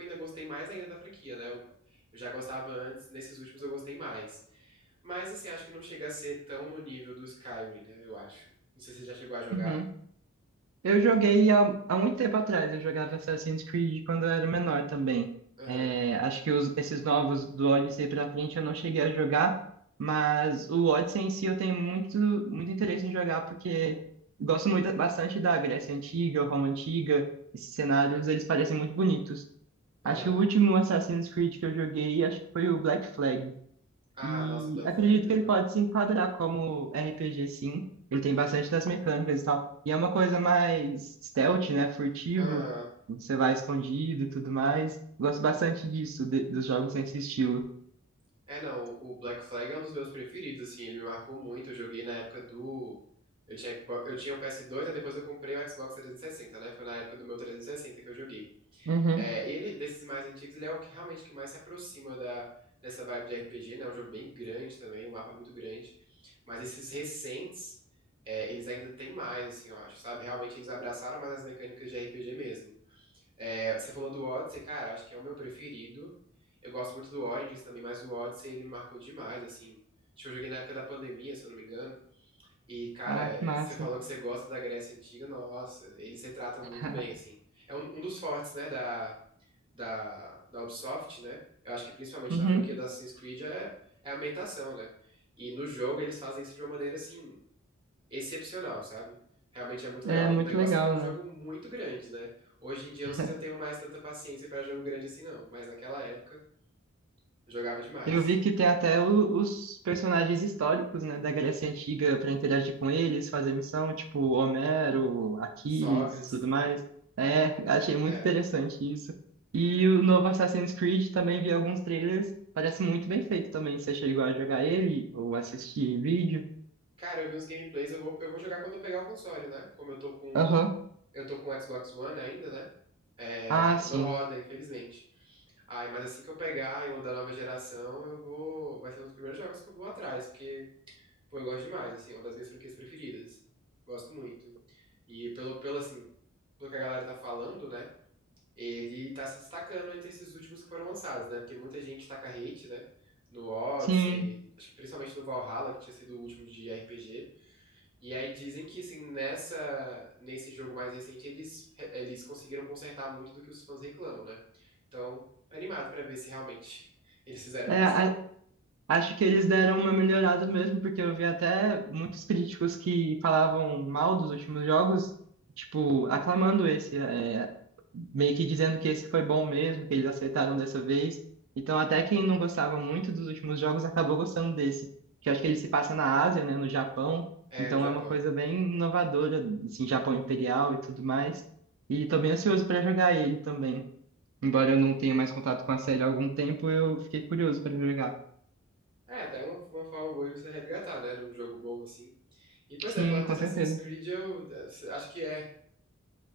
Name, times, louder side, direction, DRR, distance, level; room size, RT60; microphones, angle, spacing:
voice 1, 0.0-1.6 2.1-8.5 8.8-9.8 15.6-15.9 30.0-30.4 34.1-35.5 42.4-42.9 48.5-53.0 53.5-58.5 58.7-62.5 62.8-67.8 68.2-76.1 76.6-79.8 80.2-82.0 82.7-89.1 89.7-93.7 94.0-97.4 98.1-99.2 99.5-106.4 107.5-108.3 115.7-116.2 118.0-118.3 127.0-130.6 131.1-132.7 133.2-143.4 143.9-146.0 146.6-147.9 148.6-152.8 153.3-154.4 154.8-165.2 165.5-167.8 187.5-188.2 199.1-205.4, right 1 dB, 25° right, -4 dB, 1.0 m, -39 dB
voice 2, 9.5-9.9 10.8-15.3 15.7-19.6 20.0-24.0 24.4-27.2 27.6-29.4 30.0-33.5 34.2-37.8 38.1-39.6 39.9-41.1 41.4-42.6 43.1-44.9 45.2-47.7 58.9-59.2 83.1-83.9 86.8-86.9 92.3-92.6 100.0-101.1 103.2-103.3 108.1-116.8 117.2-119.0 119.5-122.3 122.6-126.4 130.3-130.7 133.5-134.1 153.9-154.2 167.7-168.1 168.9-175.1 175.6-177.5 177.9-181.2 181.7-184.8 185.2-187.2 187.6-191.3 191.9-193.8 194.4-198.1 203.0-203.8, right 4 dB, 75° right, 7 dB, 0.4 m, -27 dB
3.2 x 2.4 x 2.4 m, 0.64 s
head